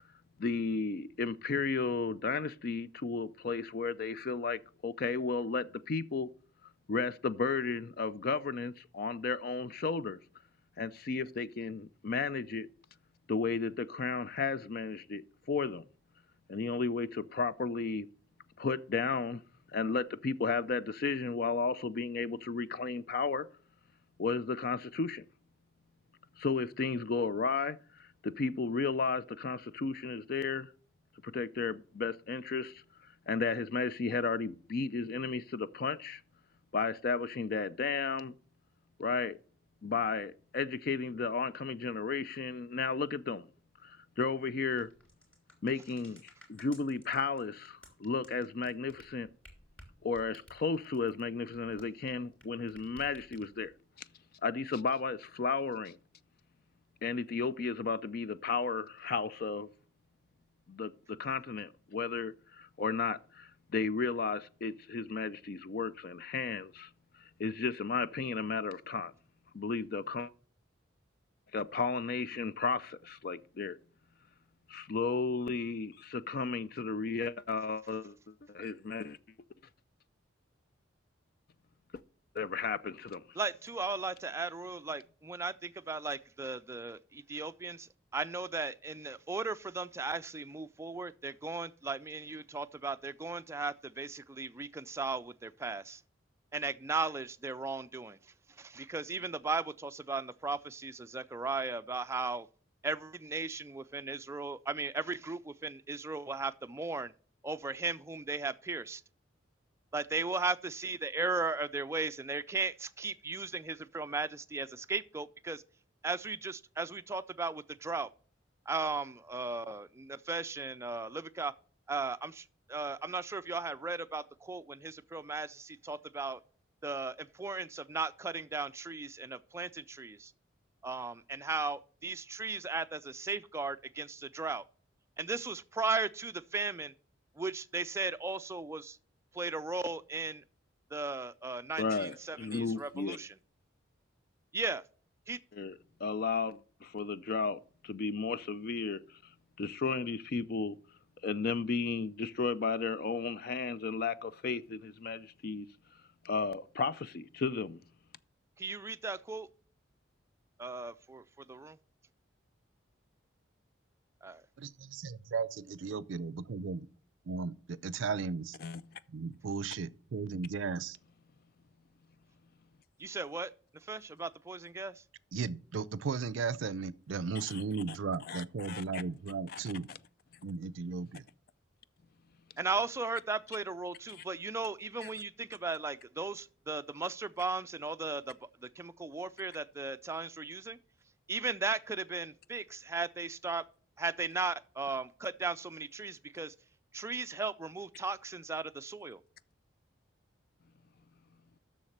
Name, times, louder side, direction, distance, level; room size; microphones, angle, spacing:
voice 1, 0.4-6.3 6.9-10.2 10.8-12.7 13.3-15.2 15.5-15.8 16.5-18.1 18.6-19.4 19.7-23.5 24.2-25.2 26.4-30.7 31.2-32.8 33.3-36.2 36.7-38.3 39.0-39.4 39.8-43.5 43.8-44.9 45.6-49.3 50.0-53.7 54.4-56.0 57.0-59.7 60.7-66.9 67.4-69.1 69.5-70.3 71.5-73.8 74.7-79.2 82.4-83.2 141.8-143.2 145.5-145.8 146.0-149.0 149.6-150.8 151.2-155.7 156.2-157.8 168.6-168.8 177.4-177.6 177.9-178.0 178.3-179.0 179.5-179.6 184.1-184.2 185.0-185.1, left 4 dB, 50° left, 0.4 m, -34 dB
sound 1, 44.7-52.4 52.7-53.7, equal, 5° left, 2.8 m, -57 dB
voice 2, 83.4-96.0 96.5-98.2 98.6-102.5 102.8-107.1 107.4-109.0 109.9-115.6 116.0-118.1 118.7-121.5 121.9-126.4 126.8-130.3 130.8-134.6 135.2-136.9 137.4-139.0 139.3-140.4 140.9-143.3 144.5-144.8 145.3-145.4 158.6-159.5 160.6-161.2 161.5-161.8 164.2-164.4 173.0-173.5 173.8-175.0 182.6-190.8 191.3-193.6 194.0-196.5 196.9-199.2, right 3 dB, 15° right, 0.3 m, -36 dB
voice 3, 164.6-166.9 167.3-168.6 169.1-171.0 175.3-179.9 180.4-181.2, right 5 dB, 85° right, 0.5 m, -36 dB
7.2 x 6.6 x 6.5 m
head